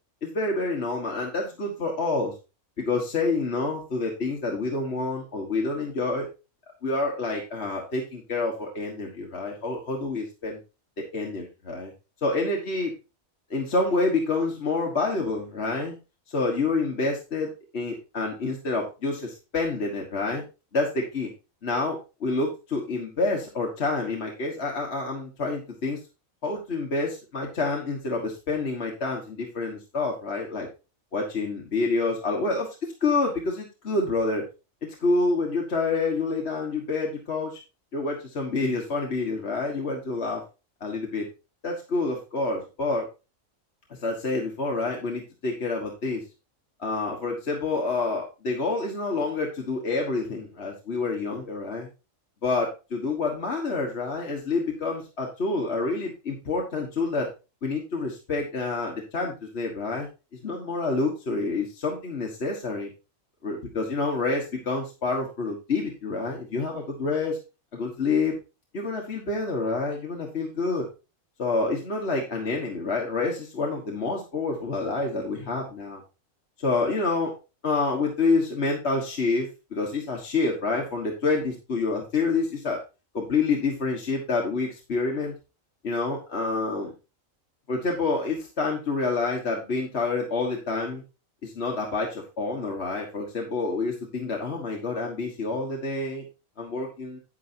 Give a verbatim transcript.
It's very, very normal, and that's good for us because saying no to the things that we don't want or we don't enjoy, we are like uh, taking care of our energy, right? How, how do we spend the energy, right? So energy in some way becomes more valuable, right? So you're invested in, and instead of just spending it, right? That's the key. Now we look to invest our time. In my case, I, I, I- I'm trying to think how to invest my time instead of spending my time in different stuff, right? Like watching videos. Uh, Well, it's it's good because it's good, brother. It's cool when you're tired, you lay down, you bed, you couch, you're watching some videos, funny videos, right? You want to laugh a little bit. That's cool, of course. But as I said before, right, we need to take care about this. Uh, for example, uh, the goal is no longer to do everything as we were younger, right? But to do what matters, right? And sleep becomes a tool, a really important tool that we need to respect uh, the time to sleep, right? It's not more a luxury, it's something necessary r- because, you know, rest becomes part of productivity, right? If you have a good rest, a good sleep, you're gonna feel better, right? You're gonna feel good. So it's not like an enemy, right? Rest is one of the most powerful allies that we have now. So, you know, uh, with this mental shift, because it's a shift, right? From the twenties to your thirties, it's a completely different shift that we experiment, you know. Um, for example, it's time to realize that being tired all the time is not a badge of honor, right? For example, we used to think that, oh my God, I'm busy all the day, I'm working.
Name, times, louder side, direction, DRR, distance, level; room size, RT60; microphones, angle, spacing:
voice 1, 0.2-2.3 2.8-6.3 6.8-10.6 11.1-11.9 12.2-12.9 13.5-15.9 16.3-20.4 20.7-21.3 21.6-26.0 26.4-30.7 31.1-34.4 35.0-37.6 37.9-40.4 40.8-41.3 41.6-43.1 44.0-46.2 46.8-51.9 52.4-57.3 57.6-60.1 60.4-62.9 63.4-67.4 67.7-68.4 68.7-70.9 71.4-76.0 76.6-77.3 77.6-82.8 83.1-85.3 85.8-86.9 87.7-91.0 91.4-96.2 96.6-97.2, left 3 dB, 50° left, 0 dB, 1.7 m, -28 dB
9.4 x 9.1 x 2.7 m, 0.29 s
omnidirectional pair, 1.4 m